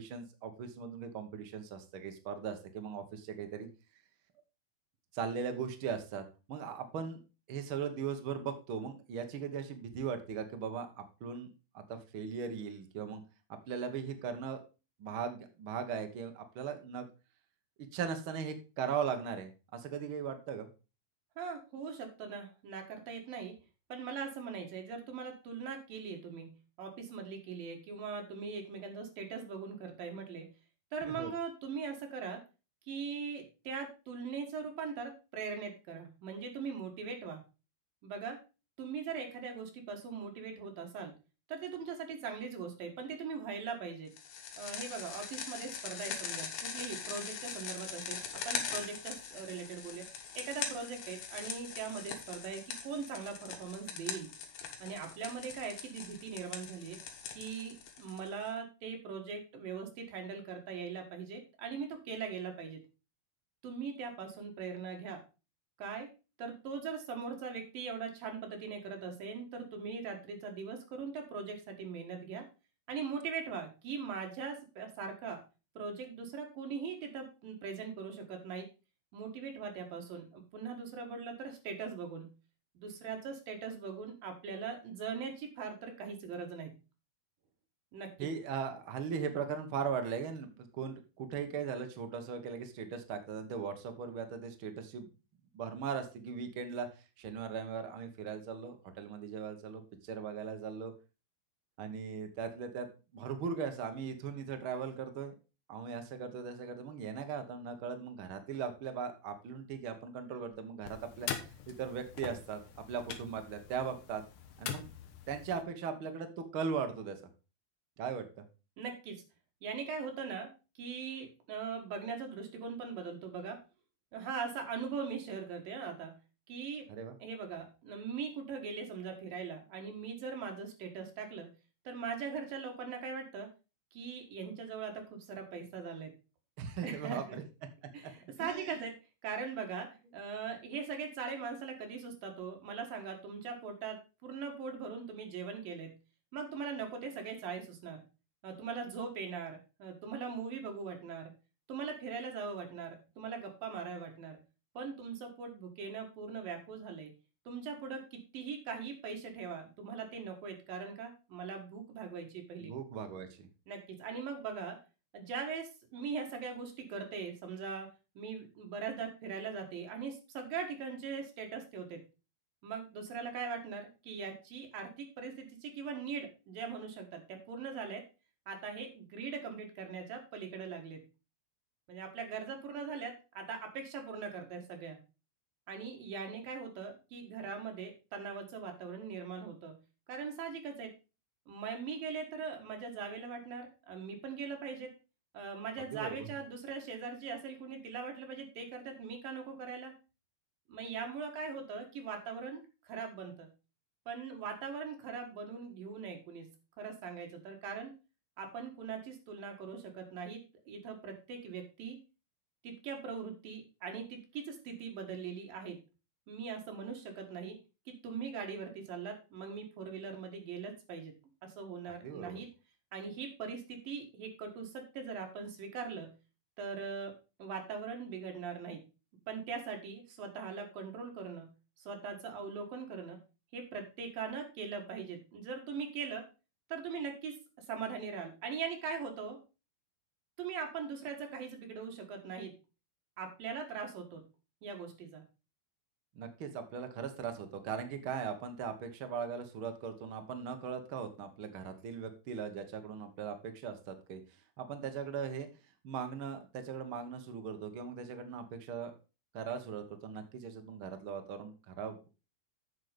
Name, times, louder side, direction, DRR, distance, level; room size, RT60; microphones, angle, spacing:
voice 1, 0.0-3.7 5.1-7.2 7.5-13.2 13.7-14.6 15.0-17.1 17.9-20.7 31.1-31.3 88.2-95.1 95.5-96.9 97.2-100.9 101.8-102.9 103.1-105.3 105.7-111.3 111.7-114.2 114.6-114.9 115.3-117.2 118.0-118.4 126.9-127.1 136.6-137.4 138.0-138.1 138.4-138.8 162.6-163.5 195.8-196.3 222.0-222.4 246.1-254.2 254.6-255.5 255.8-258.9 259.3-262.1, right 6 dB, 90° right, 6 dB, 1.1 m, -39 dB
voice 2, 21.4-23.5 23.9-30.5 30.9-32.4 32.9-37.4 38.0-38.4 38.8-41.1 41.5-44.1 44.6-50.0 50.4-54.3 54.8-57.0 57.3-62.8 63.6-65.2 65.8-66.1 66.4-72.5 72.9-75.4 75.7-78.7 79.1-82.3 82.7-86.7 87.9-88.3 118.8-119.2 119.6-120.5 120.8-123.6 124.1-126.2 126.5-126.8 127.2-131.5 131.8-133.5 133.9-136.1 136.8-137.4 137.9-138.9 139.2-145.9 146.3-148.0 148.4-151.3 151.7-154.4 154.7-157.1 157.5-162.7 163.7-164.8 165.1-167.9 168.2-172.0 172.6-178.0 178.5-181.0 181.9-185.0 185.7-189.8 190.1-190.9 191.5-194.9 195.3-199.9 200.7-203.5 204.1-206.5 206.8-207.9 208.4-210.4 210.7-212.0 212.6-215.8 216.3-217.6 217.9-221.1 221.4-222.5 222.9-226.1 226.6-227.1 227.4-228.8 229.3-231.5 231.8-233.2 233.5-236.2 236.7-237.3 237.7-239.4 240.4-242.5 243.2-244.2 244.6-245.2, right 6 dB, 70° right, 3 dB, 3.5 m, -41 dB
sound 1, 44.2-58.5, left 7 dB, 85° left, 3.4 m, -42 dB
sound 2, 110.8-115.6, left 9 dB, 65° left, 2.4 m, -44 dB
8.3 x 6.5 x 5.1 m, 0.31 s
omnidirectional pair, 4.4 m